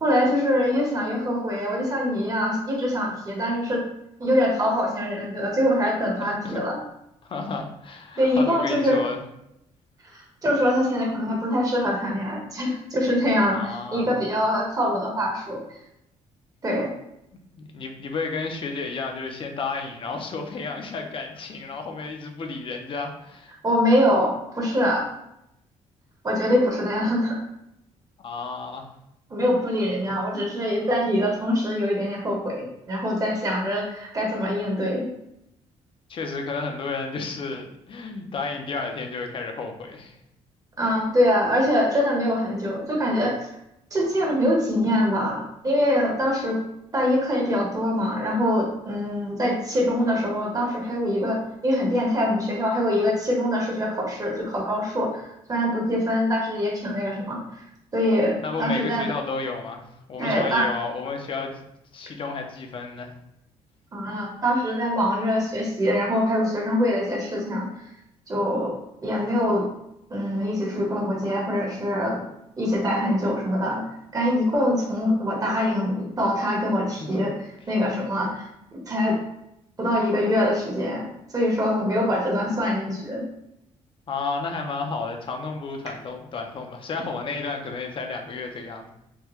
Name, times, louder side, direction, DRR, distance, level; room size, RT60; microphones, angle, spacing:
voice 1, 0.0-3.8 4.2-6.8 8.2-9.0 10.1-15.6 16.6-16.9 23.6-25.0 26.2-27.4 29.3-35.1 40.8-43.5 43.9-46.6 46.9-57.6 57.9-59.1 60.2-60.7 63.9-67.7 68.3-68.7 69.0-69.7 70.1-72.2 72.6-73.8 74.1-77.3 77.7-78.4 78.9-79.2 79.8-83.3, equal, 30° right, -1 dB, 1.0 m, -24 dB
voice 2, 6.2-6.6 7.3-9.2 13.5-14.1 17.6-23.5 24.6-24.7 28.2-28.9 36.1-40.2 58.2-61.6 61.9-63.1 77.2-77.3 84.1-88.9, left 4 dB, 45° left, 4 dB, 0.6 m, -32 dB
3.5 x 2.2 x 3.0 m, 0.82 s
cardioid pair, 100°, 12 cm